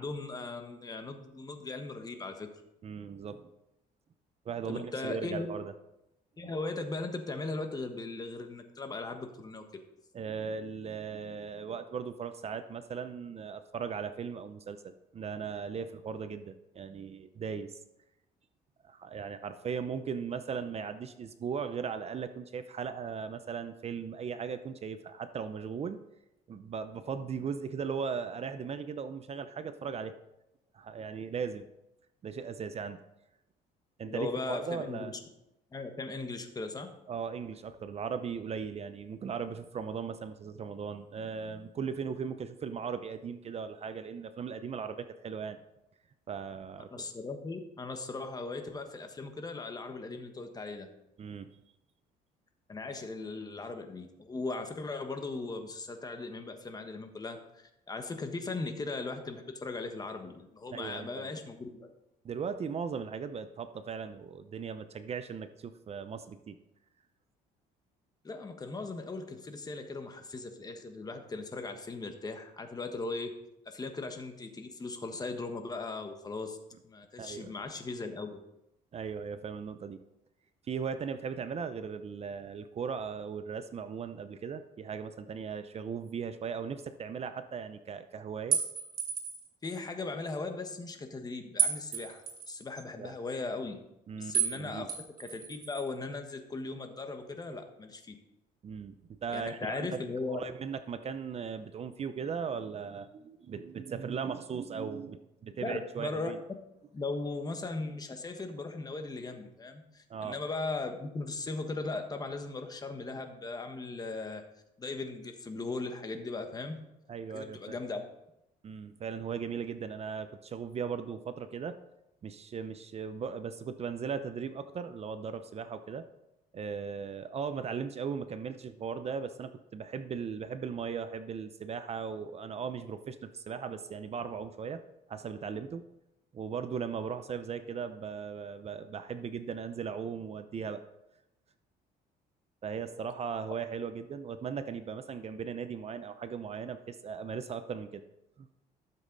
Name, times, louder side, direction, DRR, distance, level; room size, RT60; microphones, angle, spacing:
voice 1, 0.0-2.5 4.7-5.5 6.4-9.8 34.1-35.2 35.7-36.9 46.9-50.9 52.7-61.9 68.2-73.4 73.6-76.6 76.8-78.4 89.6-93.8 94.1-94.9 95.2-98.1 99.3-100.4 105.6-106.3 106.9-114.4 114.8-116.8 117.3-118.0, left 3 dB, 20° left, 6 dB, 1.3 m, -38 dB
voice 2, 2.8-3.5 4.5-5.7 10.1-17.7 18.8-26.0 26.5-30.2 30.7-31.7 32.2-33.0 34.0-35.1 37.1-45.6 46.3-47.0 51.2-51.5 60.7-61.3 62.2-66.6 77.2-77.5 78.9-80.0 80.7-88.6 93.0-93.1 94.1-94.9 98.6-100.0 100.3-106.4 110.1-110.4 117.1-117.8 118.6-121.8 122.2-126.0 126.5-134.8 135.1-135.8 136.3-140.8 142.6-148.0 148.4-148.5, right 6 dB, 40° right, 11 dB, 0.7 m, -38 dB
sound 1, 88.5-89.5 91.6-92.6 94.3-94.6 94.9-95.8, right 8 dB, 55° right, 2.8 m, -31 dB
12.0 x 7.4 x 4.0 m, 0.88 s
cardioid pair, 110°, 17 cm